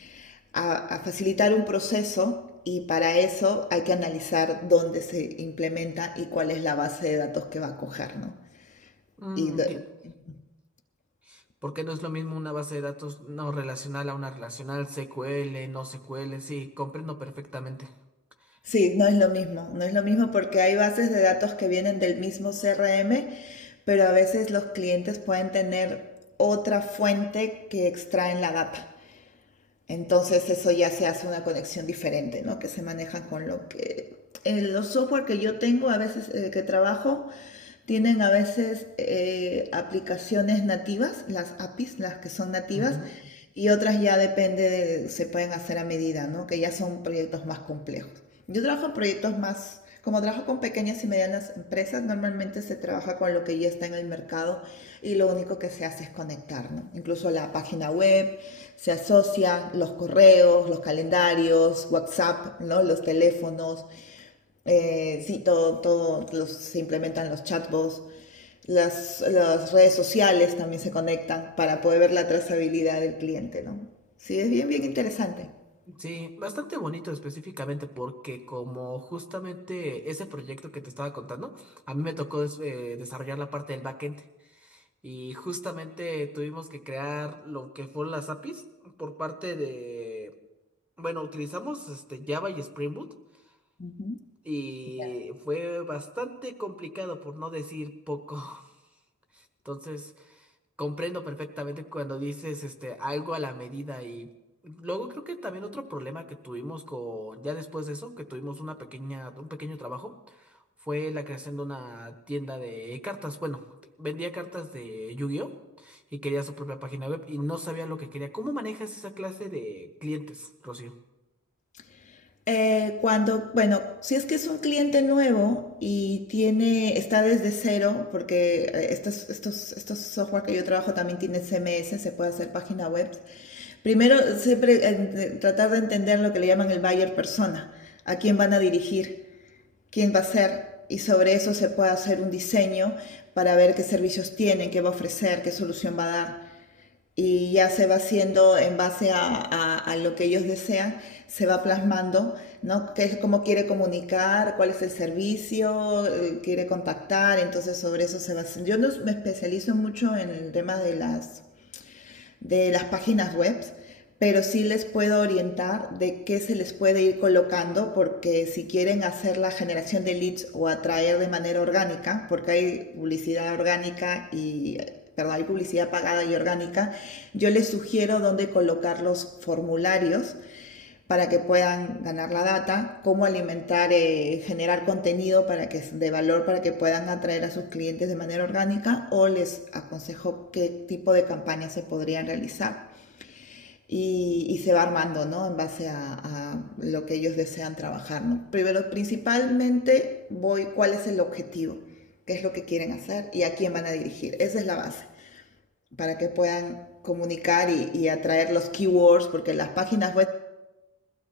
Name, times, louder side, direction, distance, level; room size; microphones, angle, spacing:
voice 1, 0.0-8.4 9.4-9.7 18.7-26.1 26.4-28.9 29.9-34.1 34.4-48.1 48.5-64.3 64.7-73.9 74.2-75.5 93.8-94.2 95.0-95.1 122.5-139.2 139.9-146.6 147.2-161.4 161.7-192.9 193.2-201.8 202.3-205.4 206.0-210.3, left 3 dB, 35° left, 0.6 m, -25 dB
voice 2, 9.2-9.8 11.3-17.9 42.7-43.1 75.9-84.2 84.6-90.3 91.0-93.1 94.4-98.7 99.3-100.5 100.8-104.3 104.6-113.6 114.0-115.5 115.8-120.9, equal, 5° right, 1.2 m, -35 dB
21.5 x 15.0 x 4.5 m
head